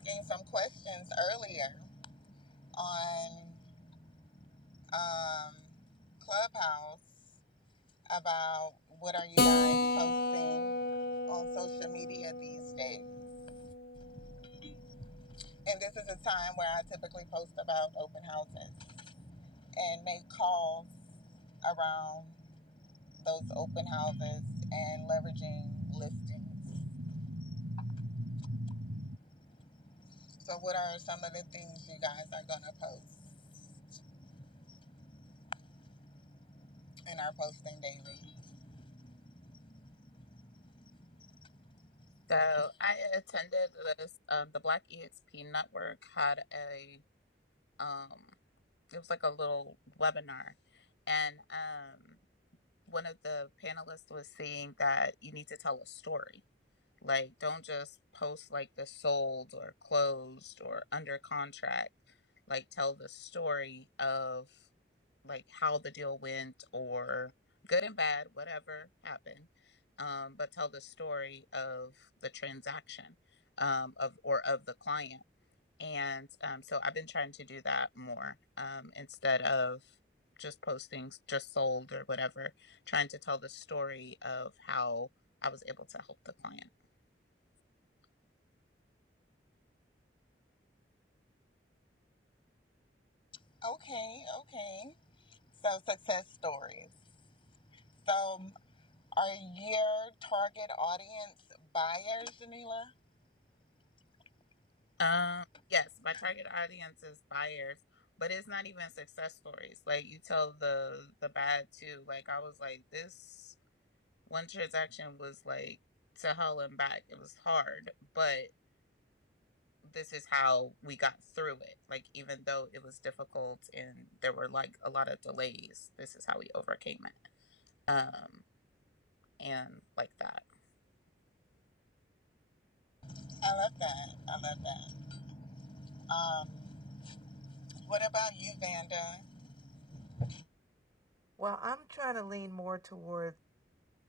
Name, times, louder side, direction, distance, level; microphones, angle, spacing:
voice 1, 0.0-7.0 8.1-11.0 11.3-42.2 93.6-95.0 95.6-96.9 97.7-98.5 99.1-102.9 133.0-140.4, left 3 dB, 30° left, 7.0 m, -39 dB
Keyboard (musical), 9.4-14.4 14.7-14.8 15.1-15.2 15.4-15.5 16.1-16.4, left 2 dB, 55° left, 6.9 m, -32 dB
sound 1, 23.4-29.2, equal, 75° right, 7.7 m, -40 dB
voice 2, 42.3-47.0 47.8-48.3 48.9-50.5 51.1-52.2 52.9-56.3 57.0-61.9 62.5-64.5 65.2-67.3 67.7-69.5 70.0-71.9 72.2-73.1 73.6-75.2 75.8-79.8 80.4-85.1 85.4-86.7 105.0-107.8 108.2-113.5 114.3-115.8 116.2-118.5 119.8-127.1 127.9-128.4 129.4-130.4, left 3 dB, 85° left, 6.3 m, -36 dB
voice 3, 141.4-143.4, right 2 dB, 20° right, 5.8 m, -39 dB
head